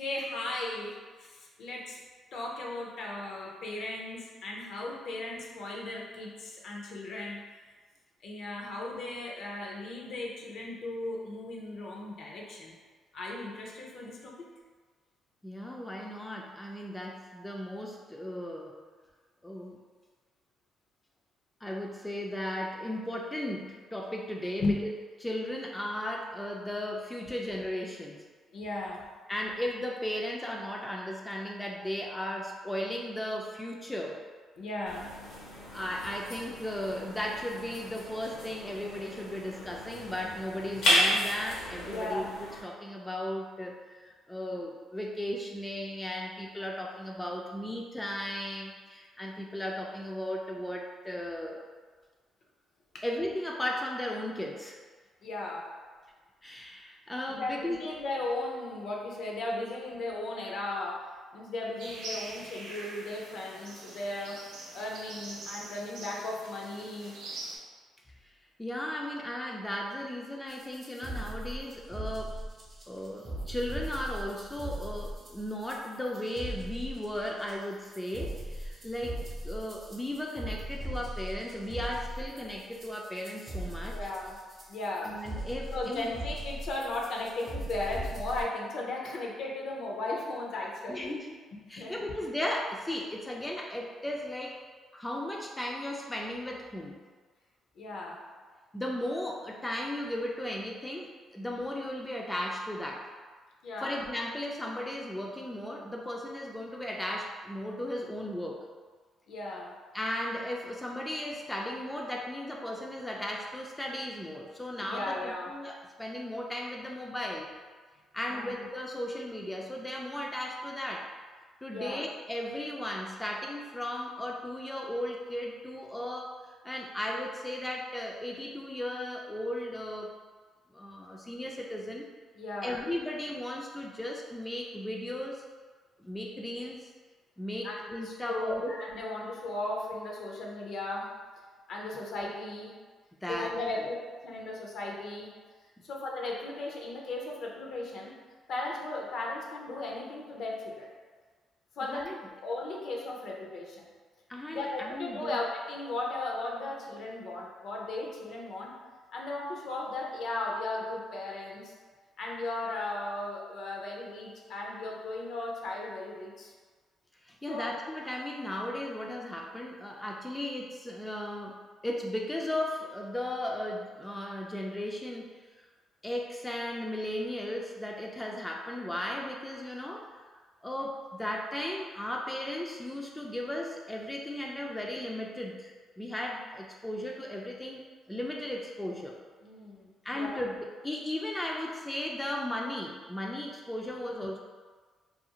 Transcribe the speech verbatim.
Hey, hi. Let's talk about uh, parents and how parents spoil their kids and children. Yeah, how they uh, lead their children to move in wrong direction. Are you interested for this topic? Yeah, why not? I mean, that's the most, uh, uh, I would say that important topic today because children are uh, the future generations. Yeah, And if the parents are not understanding that they are spoiling the future, yeah, I, I think uh, that should be the first thing everybody should be discussing, but nobody is doing that. Everybody is yeah, just talking about uh, uh, vacationing, and people are talking about me time, and people are talking about what uh, everything apart from their own kids. yeah. They Uh, are busy because in their own, what we say, they are busy in their own era. Means they are busy in their own schedule, their friends, their earning and running back of money. Yeah, I mean, and that's the reason I think, you know, nowadays uh, uh, children are also uh, not the way we were, I would say. Like, uh, we were connected to our parents, we are still connected to our parents so much. Yeah, yeah. And if, So Gen Z kids are not connected to parents more. I think so. They are connected to the mobile phones actually. yeah, because they are, see, it's again, it is like how much time you're spending with whom. Yeah, The more time you give it to anything, the more you will be attached to that. For yeah, example, if somebody is working more, the person is going to be attached more to his own work. yeah, And if somebody is studying more, that means the person is attached to studies more. So now the yeah, yeah. people are spending more time with the mobile and with Mm. the social media. So they are more attached to that. Yeah, Today, everyone, starting from a two-year-old kid to a, and I would say that uh, eighty-two-year-old uh, uh, senior citizen, yeah. everybody wants to just make videos, make reels, make And Insta so posts. and they want to show off in the social media and the society. They want the That's right. reputation in the society. So for the reputation, in the case of reputation, parents do, parents can do anything to their children. For the Right. only case of reputation, they And are ready to and do the everything what uh, what the children want, what their children want, and they want to show off that yeah, we are good parents, and you are uh, uh, very rich, and you are growing your child very rich. Yeah, So that's what I mean. Nowadays, what has happened? Uh, actually, it's uh, it's because of the uh, uh, generation X and millennials that it has happened. Why? Because you know, uh, that time our parents used to give us everything at a very limited. We had exposure to everything, limited exposure. mm, And yeah, to, e- even I would say the money, money exposure was also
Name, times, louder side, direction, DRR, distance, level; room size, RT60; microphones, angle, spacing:
voice 1, 0.0-2.0 2.3-7.4 8.2-12.7 13.1-14.3 24.6-24.8 28.5-29.0 34.6-35.1 41.8-42.3 55.2-55.6 57.3-61.0 61.3-64.4 64.7-67.1 83.9-84.4 84.7-85.2 85.7-91.2 91.5-92.4 97.8-98.2 103.6-104.0 109.3-109.7 114.8-115.5 118.3-118.5 121.7-122.0 132.4-132.8 137.6-137.8 138.0-141.1 141.7-142.8 143.3-143.9 144.2-145.3 145.8-148.1 148.5-150.9 151.8-152.1 152.4-153.9 154.5-158.7 159.1-161.7 162.2-166.5 167.5-167.7 189.4-190.4, left 2 dB, 70° left, -2 dB, 0.5 m, -36 dB
voice 2, 15.4-18.8 19.4-19.8 21.6-24.9 25.2-28.2 29.3-34.2 35.6-42.3 42.6-51.6 53.0-54.8 56.4-57.9 68.2-68.3 68.6-72.4 72.9-84.0 85.0-86.1 90.9-91.3 91.7-94.6 94.9-97.0 98.7-103.1 103.8-108.6 109.9-117.5 118.1-121.1 121.6-126.4 126.6-130.1 130.7-132.1 132.6-135.4 136.0-136.9 137.4-138.7 143.2-143.9 151.8-152.2 154.3-155.4 167.2-175.3 176.0-180.1 180.6-189.2 190.0-194.4, left 1 dB, 10° left, -1 dB, 0.3 m, -36 dB
sound 1, 34.9-42.6, left 1 dB, 90° left, 0.9 m, -33 dB
sound 2, 61.8-67.6, right 2 dB, 80° right, 0.5 m, -44 dB
sound 3, 70.5-88.4, right 1 dB, 35° right, 0.7 m, -39 dB
2.4 x 2.3 x 2.8 m, 1.5 s
cardioid pair, 90°, 0 cm